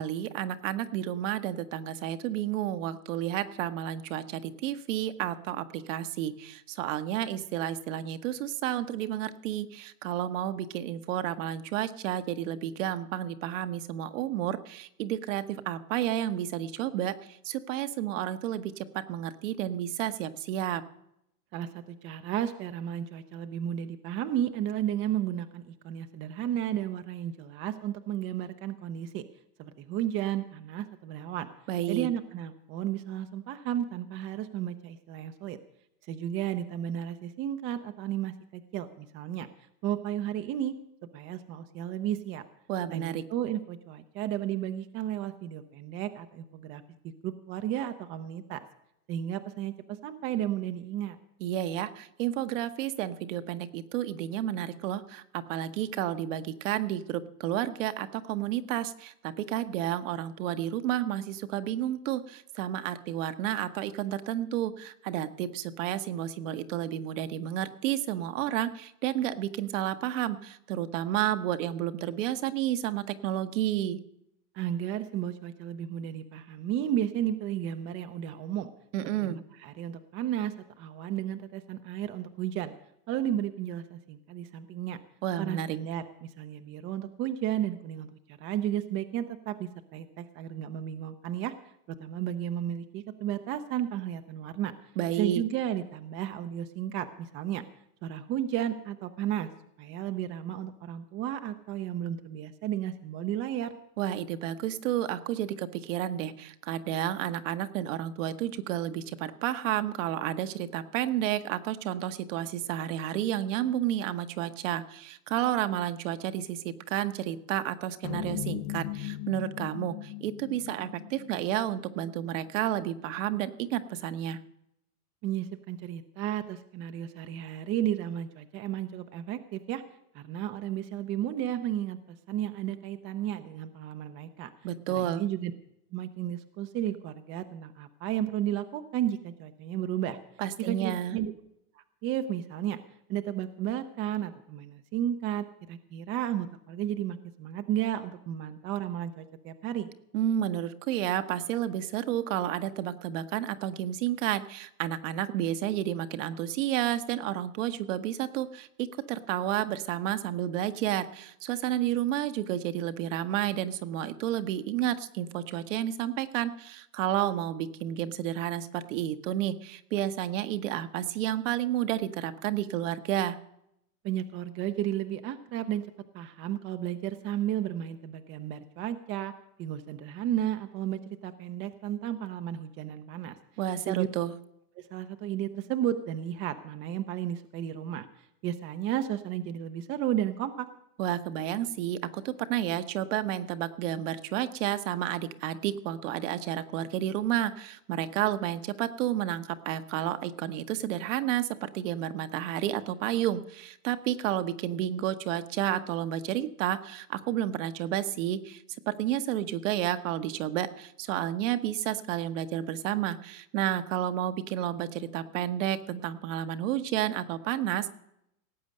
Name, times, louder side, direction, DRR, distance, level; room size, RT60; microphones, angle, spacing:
voice 1, 0.0-17.1 17.4-20.8 31.7-32.1 42.7-43.2 51.4-74.0 78.9-79.4 85.2-85.8 95.0-95.4 104.0-124.4 134.6-135.3 140.4-141.2 150.1-173.4 183.6-184.3 191.0-217.9, right 12 dB, 55° right, 10 dB, 1.1 m, -31 dB
voice 2, 21.5-29.2 29.6-31.5 31.9-35.6 36.1-39.5 39.8-40.7 41.1-42.4 42.9-48.6 49.1-51.2 74.5-78.7 79.2-82.7 83.1-85.0 85.4-91.5 91.9-94.7 95.2-97.6 98.0-99.5 99.8-103.8 125.2-129.8 130.1-134.5 134.9-135.5 135.9-140.2 140.6-141.3 141.7-142.8 143.1-149.9 174.0-175.9 176.1-179.3 179.6-183.4 183.9-184.1 184.9-188.1 188.4-190.7, right 11 dB, 30° right, 8 dB, 0.6 m, -33 dB
sound 1, 118.0-122.6, left 16 dB, 40° left, 0.6 m, -38 dB
17.5 x 7.9 x 6.5 m, 0.78 s
hypercardioid pair, 135°, 44 cm